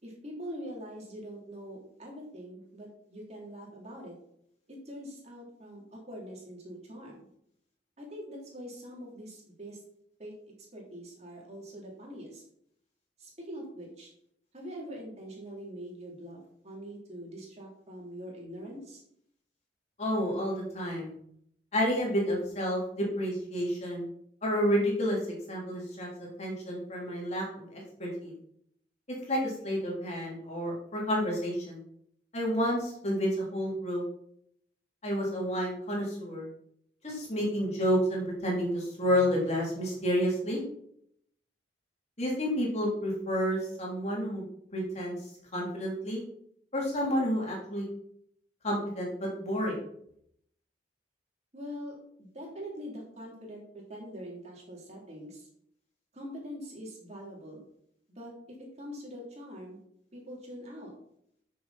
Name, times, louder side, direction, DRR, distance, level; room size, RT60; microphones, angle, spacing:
voice 1, 0.0-4.2 4.7-7.3 8.0-9.8 10.2-10.3 10.7-12.4 13.2-14.1 14.5-19.0 51.5-55.5 56.1-57.6 58.1-59.8 60.1-60.9, equal, 40° right, -2 dB, 3.7 m, -43 dB
voice 2, 20.0-21.1 21.7-24.1 24.4-25.2 25.5-26.1 26.4-28.3 29.3-31.8 32.3-34.0 35.0-36.5 37.0-40.6 42.2-44.4 44.7-45.2 45.5-46.2 46.7-47.9 48.6-49.8, equal, 40° left, -3 dB, 3.6 m, -30 dB
13.5 x 6.9 x 4.5 m, 0.71 s
head